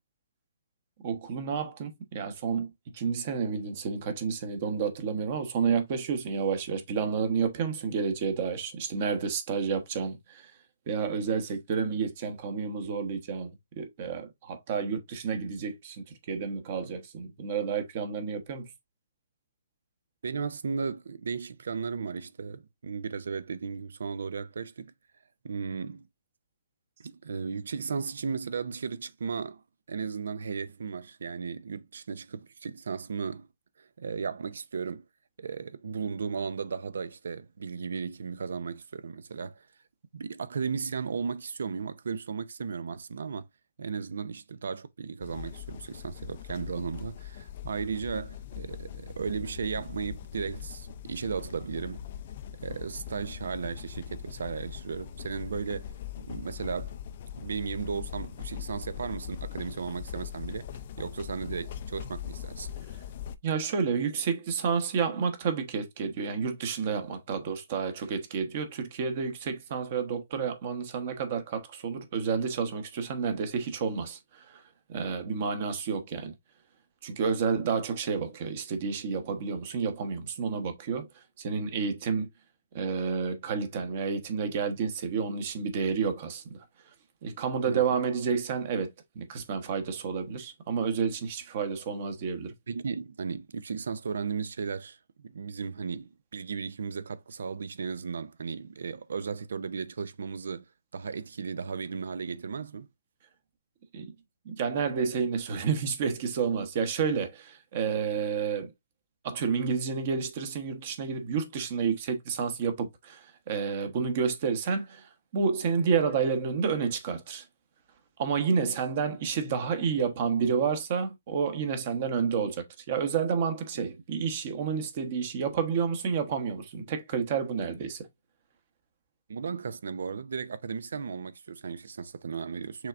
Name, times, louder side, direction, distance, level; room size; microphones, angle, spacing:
voice 1, 1.0-2.7 2.9-10.5 10.9-18.7 63.4-74.6 74.9-76.3 77.0-82.3 82.7-86.6 87.2-92.5 103.9-104.1 104.4-108.7 109.2-117.4 118.2-128.1, right 6 dB, 35° right, 1.0 m, -30 dB
voice 2, 20.2-24.9 25.4-26.1 27.0-29.6 29.9-33.5 33.8-35.0 35.4-39.7 40.1-43.5 43.8-52.0 52.5-57.0 57.3-60.7 61.0-62.7 87.6-87.8 92.7-100.6 100.9-102.9 123.7-123.9 129.3-132.9, right 5 dB, 70° right, 0.6 m, -35 dB
sound 1, 45.2-63.4, left 9 dB, 35° left, 0.4 m, -41 dB
6.0 x 3.5 x 2.5 m
hypercardioid pair, 170°, 0 cm